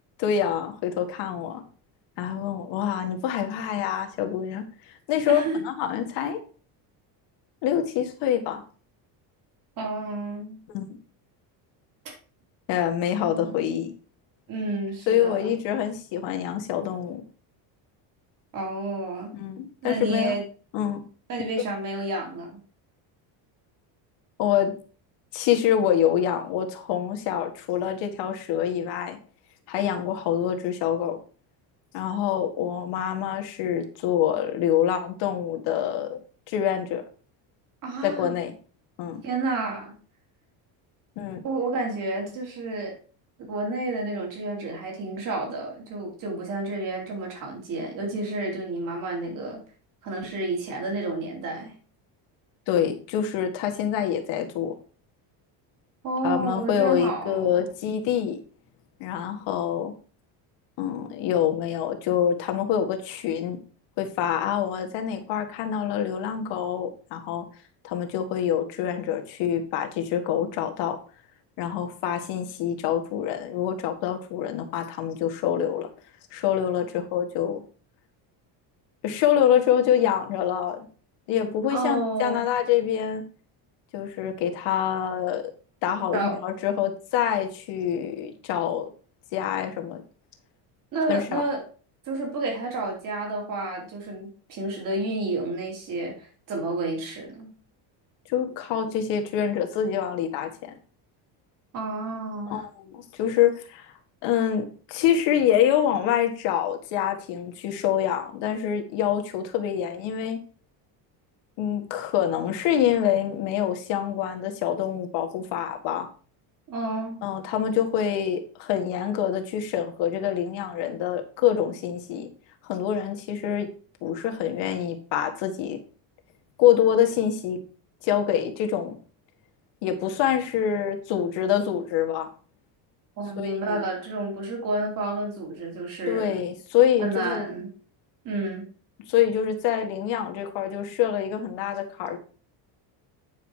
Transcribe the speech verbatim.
对呀，回头看我，然后问我哇，你不害怕呀，小姑娘？那时候可能好像才六七岁吧，嗯嗯，呃，美好的回忆，嗯，所以我是的。一直很喜欢养小动物，哦，嗯，但那是没有，你嗯。那你为啥没有养呢？我其实我有养，我从小除了这条蛇以外，还养过好多只小狗。然后我妈妈是做流浪动物的志愿者，在国啊，内。嗯天呐！我嗯，我感觉就是国内的那种志愿者还挺少的，就就不像这边这么常见，尤其是就你妈妈那个，可能是以前的那种年代。对，就是她现在也在做。他们哦，真会有一个好。基地，然后，嗯，有没有？就他们会有个群，会发啊，我在哪块儿看到了流浪狗，然后他们就会有志愿者去把这只狗找到，然后发信息找主人。如果找不到主人的话，他们就收留了，收留了之后就收留了之后就养着了，也不会像加拿哦，大这边，就是给它打好疫苗找之后再去找家呀什么，很那少。那就是不给他找家的话，就是平时的运营那些怎么维持呢？就靠这些志愿者自己往里打钱。啊，就是，嗯，其实也有往外找家庭去收养，但是要求特别严，因为。嗯，可能是因为没有相关的小动物保护法吧。嗯，嗯，他们就会很严格的去审核这个领养人的各种信息。很多人其实不是很愿意把自己过多的信息交给这种，也不算是组织的组织吧。我所以，明白了，这种不是官方的组织，就是对，所以很就是，难。嗯。所以就是在领养这块儿就设了一个很大的坎儿，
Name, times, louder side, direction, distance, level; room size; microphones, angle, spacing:
voice 1, 0.2-1.6 2.2-4.6 5.1-6.4 7.6-8.6 10.7-11.0 12.7-13.9 15.1-17.2 19.3-20.3 20.7-21.0 21.4-21.5 24.4-24.8 25.3-29.2 29.7-31.2 31.9-36.2 36.5-37.0 38.0-38.5 39.0-39.2 41.2-41.4 52.7-54.8 56.2-58.4 59.0-59.9 60.8-63.6 64.0-67.5 67.8-71.0 71.6-75.9 76.3-77.6 79.0-80.9 81.3-83.2 83.9-85.5 85.8-88.9 89.3-90.0 91.1-91.4 98.3-100.7 102.5-103.8 104.2-110.4 111.6-116.1 117.2-122.3 122.6-123.7 124.0-125.8 126.6-127.6 128.0-129.0 129.8-132.3 133.4-133.8 136.1-137.5 139.1-142.2, left 10 dB, 65° left, 1.7 m, -26 dB
voice 2, 5.2-5.6 9.8-10.6 13.2-13.6 14.5-15.5 18.5-19.3 19.8-20.4 21.3-22.6 37.8-38.4 39.2-39.9 41.4-43.0 43.4-49.6 50.0-51.7 56.0-57.7 81.7-82.4 86.1-86.4 90.9-91.6 92.1-97.5 101.7-102.6 116.7-117.2 133.2-136.4 137.0-137.7 138.2-138.7, right 2 dB, 45° right, 3.2 m, -30 dB
9.4 x 4.9 x 4.8 m
cardioid pair, 165°, 45 cm